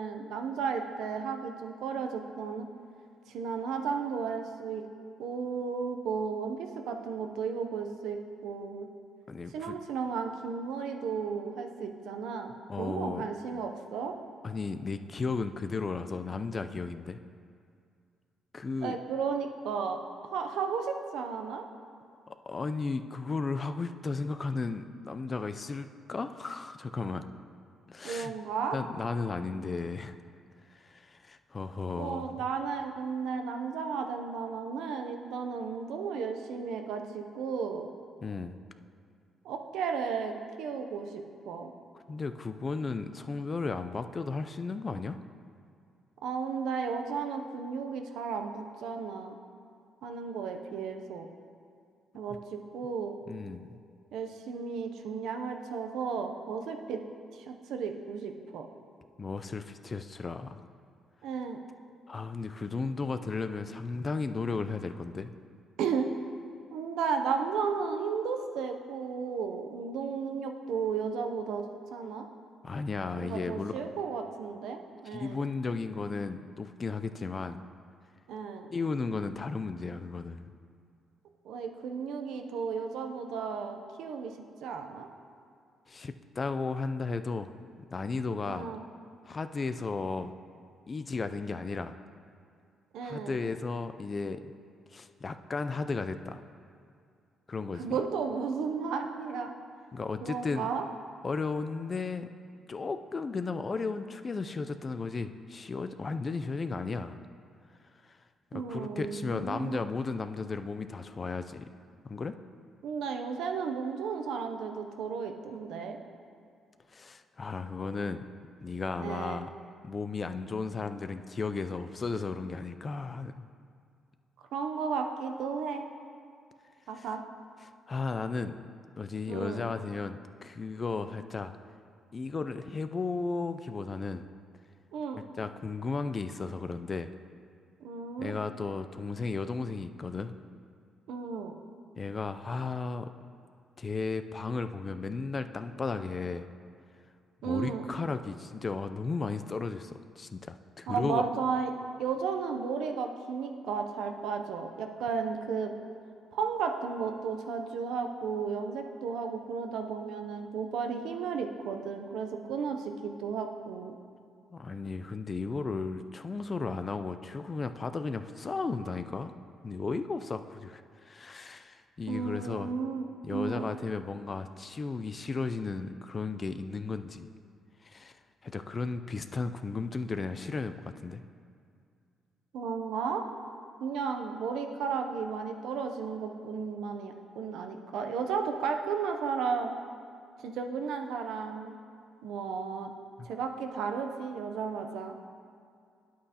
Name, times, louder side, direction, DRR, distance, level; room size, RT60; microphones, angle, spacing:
voice 1, 0.0-2.7 3.3-4.8 5.2-8.9 9.5-12.5 12.8-14.1 18.8-21.7 28.0-28.8 32.0-37.9 39.4-41.7 46.2-49.3 50.0-51.3 52.1-53.2 54.1-57.0 57.3-58.7 61.2-61.6 65.8-66.1 66.7-71.6 71.9-72.3 73.1-75.4 78.3-78.7 81.4-85.1 88.5-88.9 92.9-93.4 97.7-99.5 100.2-100.8 108.5-109.8 112.8-116.0 119.0-119.4 124.5-125.9 126.9-127.2 129.3-129.6 134.9-135.2 137.8-138.4 141.1-141.5 147.4-147.9 150.9-151.7 152.0-155.7 156.3-163.9 172.1-173.7 182.5-183.3 183.8-189.7 190.4-191.8 192.2-192.9 193.3-195.3, right 5 dB, 85° right, 5 dB, 0.6 m, -34 dB
voice 2, 9.3-9.8 12.7-13.3 14.4-17.2 18.5-19.0 22.3-27.3 27.9-28.3 28.7-30.2 30.7-32.3 38.2-38.6 42.1-45.2 53.3-53.7 59.2-60.6 62.1-65.3 72.6-73.7 75.1-77.6 78.7-80.5 85.9-87.5 87.9-88.7 89.2-90.3 90.9-92.0 93.0-94.4 94.9-96.4 97.5-98.0 99.9-100.7 101.2-102.3 102.7-107.2 108.5-111.7 112.0-112.3 116.9-118.2 118.6-119.5 119.8-123.5 126.9-127.1 127.9-128.6 129.0-131.5 132.1-134.3 135.4-137.1 138.2-140.3 142.0-143.1 143.8-146.5 147.4-151.3 164.5-169.3 169.6-172.7 173.2-177.3 177.8-178.2 178.4-181.2 193.2-193.3, left 4 dB, 35° left, 10 dB, 0.3 m, -35 dB
9.5 x 8.4 x 2.9 m, 2.3 s
cardioid pair, 90°, 0 cm